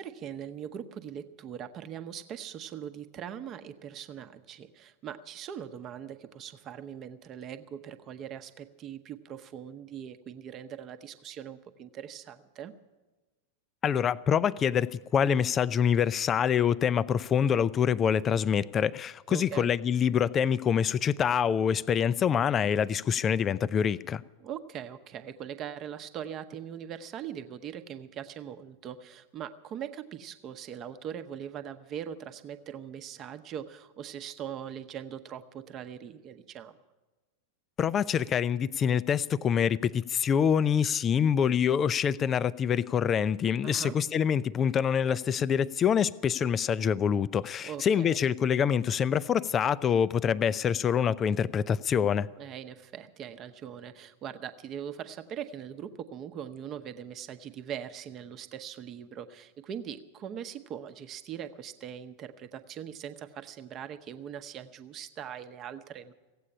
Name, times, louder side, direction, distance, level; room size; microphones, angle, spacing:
voice 1, 0.0-12.7 19.3-19.7 24.4-36.7 43.6-44.0 47.6-48.2 52.4-66.1, right 9 dB, 35° right, 0.8 m, -41 dB
voice 2, 13.8-24.2 37.8-52.3, left 8 dB, 25° left, 0.4 m, -26 dB
16.0 x 8.6 x 9.9 m
figure-of-eight pair, 90°, 0 cm